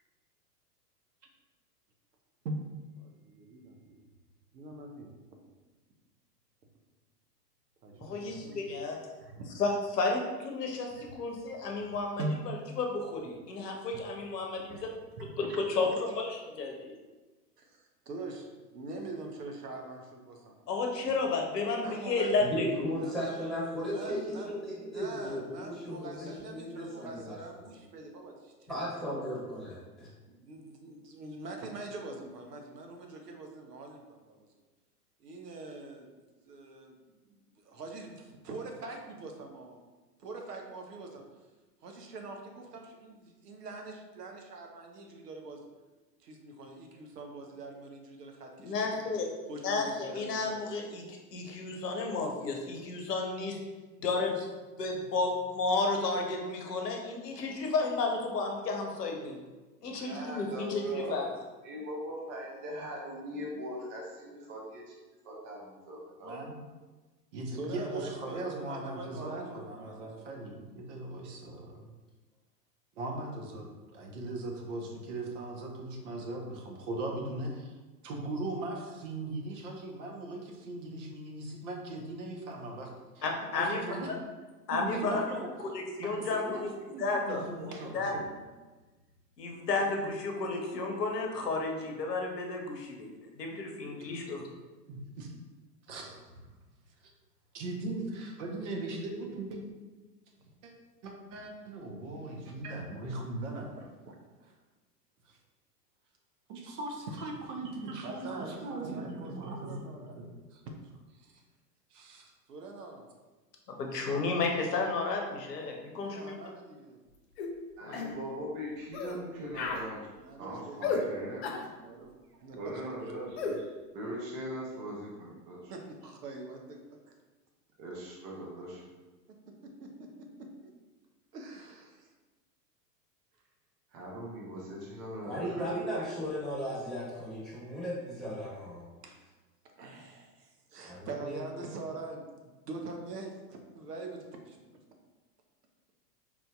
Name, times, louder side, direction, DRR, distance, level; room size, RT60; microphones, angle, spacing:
voice 1, 3.0-4.0 4.5-5.1 7.8-8.7 9.2-9.5 10.9-11.0 12.2-12.3 14.7-14.9 15.2-16.0 17.6-20.6 21.8-23.3 23.9-24.5 24.9-29.0 30.2-34.5 35.2-36.1 36.4-37.0 37.3-39.8 40.2-41.2 41.8-45.7 46.2-49.1 49.5-50.6 67.5-69.4 69.7-70.3 87.7-88.3 90.0-90.1 100.4-100.5 102.4-102.8 103.1-103.3 103.8-104.2 107.1-107.2 107.6-110.2 110.6-110.7 111.1-111.2 112.5-113.0 116.0-117.0 120.2-122.1 122.4-122.7 125.7-126.8 127.1-127.2 129.6-130.7 131.3-132.1 139.0-139.2 139.8-144.6, right 2 dB, 75° right, 2 dB, 0.8 m, -44 dB
voice 2, 8.0-9.0 9.6-14.9 15.6-16.9 20.7-22.9 48.6-49.3 49.6-53.6 54.0-54.5 54.8-59.4 59.8-61.3 83.2-83.8 84.7-85.2 85.7-86.7 87.0-87.5 87.9-88.1 89.4-93.1 93.4-94.5 113.7-116.4 117.8-118.0, left 3 dB, 75° left, 2 dB, 0.8 m, -32 dB
voice 3, 22.4-27.4 28.7-30.1 135.3-138.9 140.8-141.4, equal, ahead, -10 dB, 1.3 m, -36 dB
voice 4, 59.8-61.3 61.6-64.9 65.2-66.5 117.8-120.0 120.4-121.5 122.5-123.7 123.9-125.7 127.8-128.8 133.9-136.1, right 1 dB, 20° right, -3 dB, 0.4 m, -40 dB
voice 5, 66.2-66.6 67.3-71.9 73.0-77.6 78.0-83.2 83.5-84.1 84.7-85.5 86.0-88.1 94.0-94.1 94.9-95.3 95.9-96.2 97.5-99.6 100.6-100.7 101.0-103.7 105.2-105.4 106.5-110.6 111.2-111.3 111.9-112.3, right 2 dB, 50° right, 1 dB, 0.8 m, -39 dB
sound 1, 117.4-117.5 117.9-118.1 118.9-119.2 119.5-119.9 120.8-121.0 121.4-121.7 123.4-123.6, left 5 dB, 45° left, 0.5 m, -33 dB
4.4 x 2.7 x 2.3 m, 1.2 s
figure-of-eight pair, 105°, 49 cm